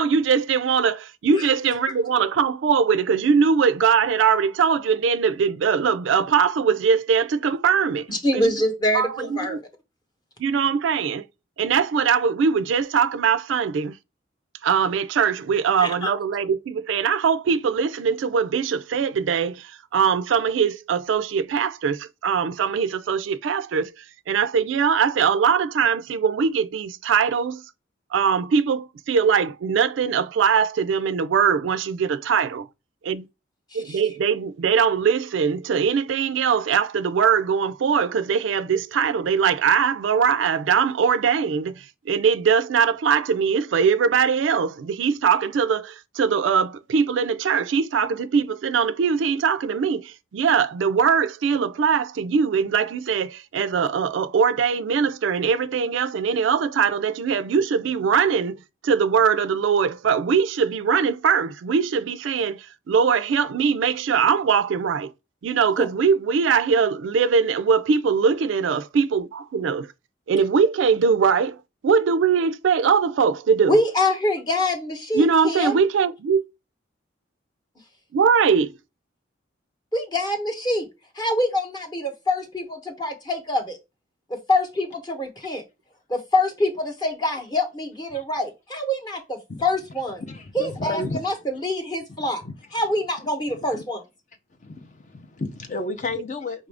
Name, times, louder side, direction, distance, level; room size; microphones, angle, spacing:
voice 1, 0.0-8.1 8.3-8.5 8.9-9.6 10.4-11.2 11.6-13.9 14.6-23.9 24.3-27.6 28.1-32.7 33.1-33.2 33.8-65.1 65.4-69.9 70.3-71.6 71.8-73.8 75.1-76.4 78.1-78.7, right 6 dB, 70° right, 0.3 m, -21 dB
voice 2, 8.1-9.6 15.8-16.1 33.8-34.0 73.6-75.8 79.9-80.9 81.1-83.8 84.3-85.6 86.1-90.2 90.5-92.4 92.7-94.0, left 1 dB, 20° left, 0.9 m, -25 dB
voice 3, 90.2-91.3 92.4-92.5 93.5-93.8 94.6-96.7, left 3 dB, 40° left, 0.5 m, -32 dB
5.2 x 2.5 x 3.3 m
head